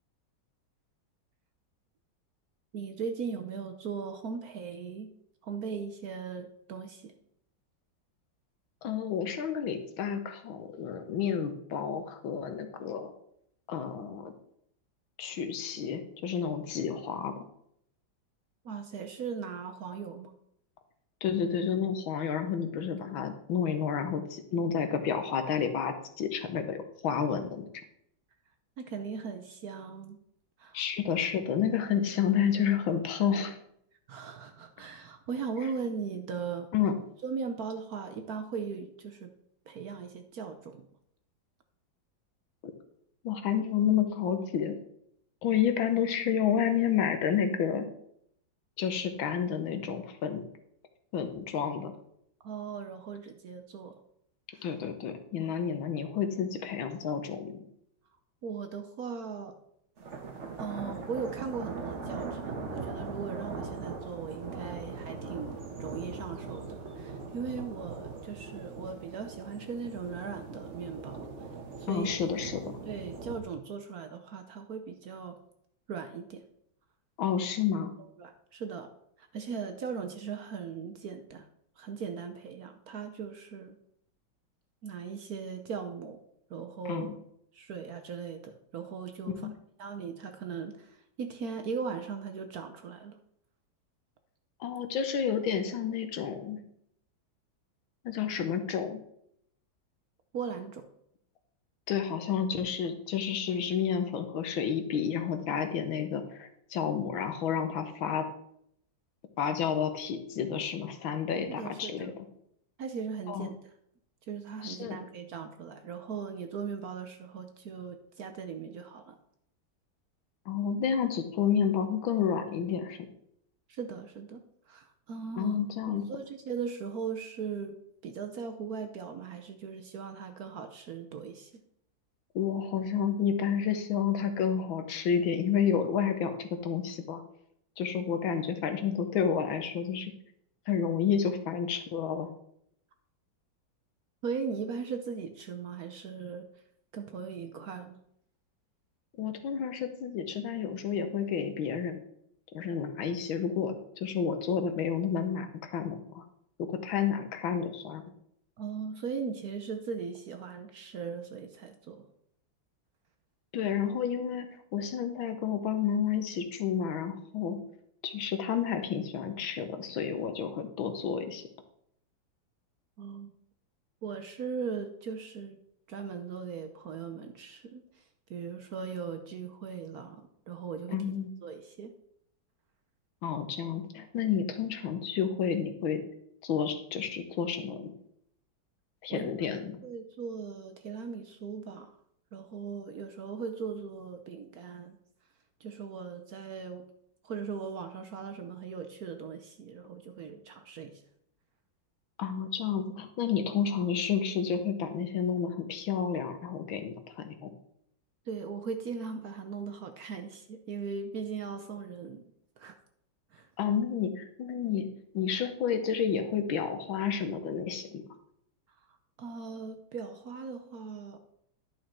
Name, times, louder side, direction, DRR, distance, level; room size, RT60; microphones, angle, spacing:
voice 1, 2.7-5.1 5.4-7.1 18.6-20.3 22.4-22.9 28.8-30.2 30.6-30.8 34.1-36.7 37.2-39.3 39.7-40.8 52.4-54.0 54.5-54.6 55.4-55.6 58.4-59.5 60.6-71.3 71.8-72.1 72.8-75.4 75.9-76.4 78.2-78.9 79.2-81.5 81.8-83.7 84.8-86.2 86.5-87.1 87.5-89.5 89.8-93.2 100.3-100.8 111.5-112.1 112.8-113.6 114.3-119.2 123.7-124.4 124.7-125.6 125.9-127.8 128.0-131.5 144.2-146.5 146.9-148.0 158.6-162.0 173.0-173.3 174.0-175.6 175.9-178.0 178.3-180.2 180.5-181.0 181.4-181.9 189.1-189.3 189.8-191.9 192.3-195.0 195.6-196.9 197.2-201.0 208.3-212.2 212.6-212.8 213.3-213.5 219.2-221.2, right 6 dB, 60° right, 7 dB, 1.0 m, -38 dB
voice 2, 8.8-13.1 13.7-14.3 15.2-17.4 21.2-26.8 27.0-27.7 30.7-33.6 36.7-37.0 42.6-42.7 43.2-44.8 45.4-47.9 48.8-50.5 51.1-51.9 54.6-57.6 71.9-72.8 77.2-77.9 86.9-87.2 89.3-89.5 94.6-96.6 98.1-99.0 101.9-108.3 109.4-112.1 113.3-113.5 114.6-115.0 120.5-123.0 125.4-126.1 132.4-137.2 137.8-140.1 140.7-142.3 149.2-152.0 152.5-156.2 156.6-158.0 163.5-164.5 164.7-167.6 168.0-171.4 180.9-181.3 183.2-186.0 186.4-187.9 189.0-189.8 202.2-207.5 213.6-218.0, left 8 dB, 80° left, 8 dB, 1.7 m, -30 dB
sound 1, 60.0-73.4, right 4 dB, 45° right, 1.2 m, -40 dB
10.5 x 5.5 x 4.3 m, 0.71 s
omnidirectional pair, 2.1 m